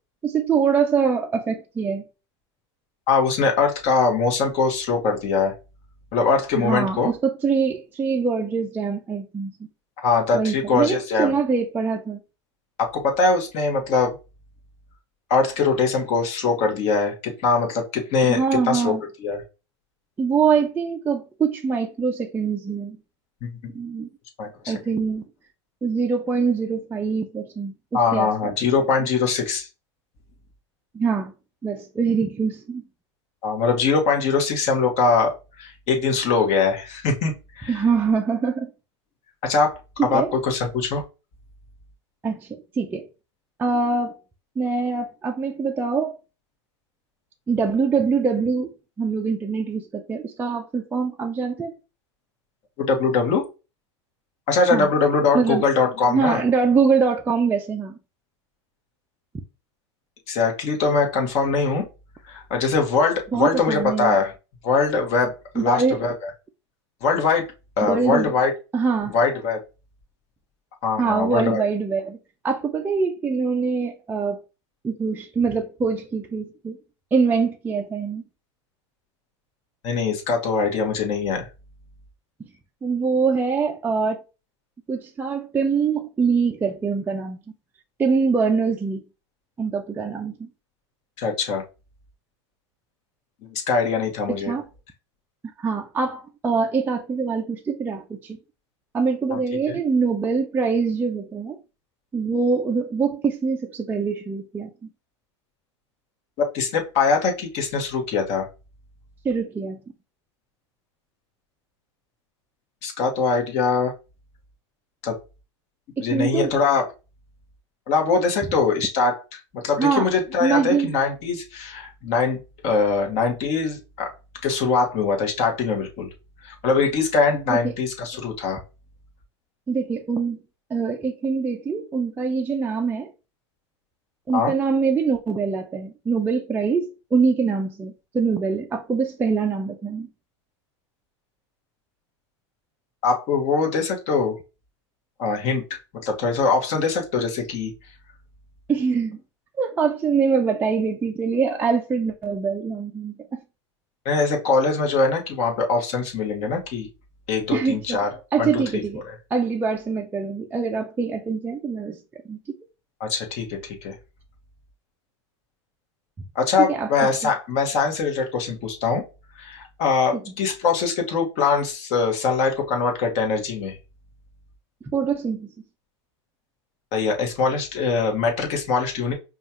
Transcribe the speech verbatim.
उसे थोड़ा सा अफेक्ट किया है। हाँ, उसने अर्थ का मोशन को स्लो कर दिया है, मतलब अर्थ के मूवमेंट हाँ, को। उसको three three gorgeous dam I think so. हाँ, द वही थ्री था, मैंने गॉर्जियस जैम। सुना था, पढ़ा था। आपको पता है उसने मतलब अर्थ के रोटेशन को स्लो कर दिया है, कितना मतलब कितने हाँ कितना हाँ, स्लो कर दिया है? वो आई थिंक कुछ माइक्रो सेकेंड्स में। हम्म, कुछ माइक्रो आई second. Think zero point zero five percent हाँ उसके हाँ हाँ, आसपास। Zero point zero six. हाँ, बस वेरी क्लोज। हाँ, मतलब जीरो पॉइंट जीरो सिक्स से हम लोग का एक दिन स्लो हो गया है। हाँ हाँ हाँ, अच्छा, आप अब ठीक है। आप कोई क्वेश्चन पूछो। अच्छा ठीक है। आ, मैं आप, आप मेरे को बताओ, डब्ल्यू डब्ल्यू डब्ल्यू हम लोग इंटरनेट यूज करते हैं, उसका फुल फॉर्म आप जानते हैं? W W. अच्छा अच्छा, हाँ, W W dot Google dot मतलब कॉम ना? हाँ, डॉट गूगल डॉट कॉम वैसे, हाँ। एग्जैक्टली तो मैं कंफर्म नहीं हूँ। और जैसे वर्ल्ड बहुत वर्ल्ड तो मुझे आसान है। पता है। World web, last world web है। World wide, world world wide, हाँ वाइड वेब। हाँ हाँ, हाँ, world world wide. Wide web. आपको पता है ये किन्होंने अ, घोष मतलब खोज की थी इसकी, इन्वेंट किया था इन्हें? नहीं नहीं, इसका तो आइडिया मुझे नहीं है। वो है अ, कुछ था, टिम ली करके उनका नाम था। टिम बर्नर्स ली उनका पूरा नाम था। अच्छा अच्छा, इसका आइडिया नहीं था मुझे। अच्छा, हाँ, आप अ, एक आखिरी सवाल पूछते फिर आप पूछिए। अब मेरे को हाँ ठीक है। बताइए, नोबेल प्राइज जो होता है वो वो किसने सबसे पहले शुरू किया था? मतलब किसने पाया था कि किसने शुरू किया था? शुरू किया था। इसका तो आइडिया तब एक मुझे नहीं है हिंट। थोड़ा। मतलब आप वो दे सकते हो स्टार्ट, मतलब देखिए मुझे हाँ, इतना मैं याद है कि हिंट। नाइन्टीज नाइन नाइन्टीज के शुरुआत में हुआ था, स्टार्टिंग में बिल्कुल, मतलब एटीज का एंड देखिए नाइन्टीज का शुरू था। देखिए उन अ, एक हिंट देती हूँ, उनका ये जो नाम है, उनका हाँ, नाम में भी नोबेल आता है, नोबेल प्राइज उन्हीं के नाम से है, तो नोबेल है, आपको बस पहला नाम बताना है। आप वो दे सकते हो हिंट, मतलब थोड़ा सा ऑप्शन दे सकते हो जैसे कि। ऑप्शन नहीं, मैं बता ही देती, चलिए, अल्फ्रेड नोबेल नाम है उनका। नहीं, ऐसे कॉलेज में जो है ना कि वहाँ पे ऑप्शंस मिलेंगे ना कि एक दो तीन अच्छा चार, वन अच्छा, टू ठीक है थ्री ठीक है, फोर है। अगली बार से मैं करूंगी, अगर आप कहीं अटक जाए तो मैं वैसे करूंगी, ठीक है। अच्छा ठीक है ठीक है। अच्छा, ठीक है, आप मैं पूछिए। सा, मैं साइंस से रिलेटेड क्वेश्चन पूछता हूँ। अ, ठीक है। किस प्रोसेस के थ्रू प्लांट्स सनलाइट को कन्वर्ट करते हैं एनर्जी में? फोटोसिंथेसिस। सही है। स्मॉलेस्ट मैटर के स्मॉलेस्ट यूनिट?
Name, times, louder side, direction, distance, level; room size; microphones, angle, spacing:
voice 1, 0.2-2.0 6.5-9.5 10.3-12.2 18.3-19.0 20.2-23.0 23.7-24.1 24.7-25.2 25.8-28.3 30.9-31.3 31.6-32.8 37.7-38.7 40.0-40.3 42.2-43.1 43.6-44.2 44.6-46.2 47.5-51.7 54.7-54.9 55.3-55.6 56.1-58.0 63.3-64.2 65.6-66.0 67.8-68.3 68.7-69.2 71.0-72.2 72.4-74.4 74.8-76.8 77.1-78.2 82.8-84.2 84.9-87.4 88.0-89.0 89.6-90.5 94.4-94.7 95.6-98.4 98.9-101.6 102.1-104.9 109.2-109.8 116.0-116.5 119.8-120.1 120.4-121.0 127.5-127.7 129.7-130.4 130.7-133.1 134.3-140.1 148.7-149.2 149.6-153.4 157.5-158.0 158.3-162.0 162.2-162.4 166.6-166.9 170.1-170.3 174.9-175.5, right 5 dB, 15° right, 0.5 m, -24 dB
voice 2, 3.1-5.5 6.1-7.1 10.0-11.3 12.8-14.1 15.3-18.9 19.2-19.4 23.4-23.5 24.4-24.7 27.9-29.7 33.4-37.7 39.4-39.8 40.1-41.0 52.8-53.4 54.5-56.4 60.3-61.9 62.3-64.3 64.6-66.3 67.0-67.5 67.8-68.5 69.1-69.6 70.8-71.6 79.8-81.5 91.2-91.6 93.7-94.5 99.3-99.4 99.7-99.8 106.4-108.5 112.8-113.9 115.0-115.1 116.0-116.8 117.9-122.4 122.6-124.1 124.4-126.1 126.4-128.6 134.3-134.5 143.0-144.3 145.2-147.7 154.0-156.9 157.3-158.1 158.4-158.6 163.0-163.9 166.3-169.0 169.4-173.7 176.9-179.1, left 4 dB, 45° left, 1.5 m, -22 dB
5.3 x 2.4 x 2.9 m
hypercardioid pair, 120°, 15 cm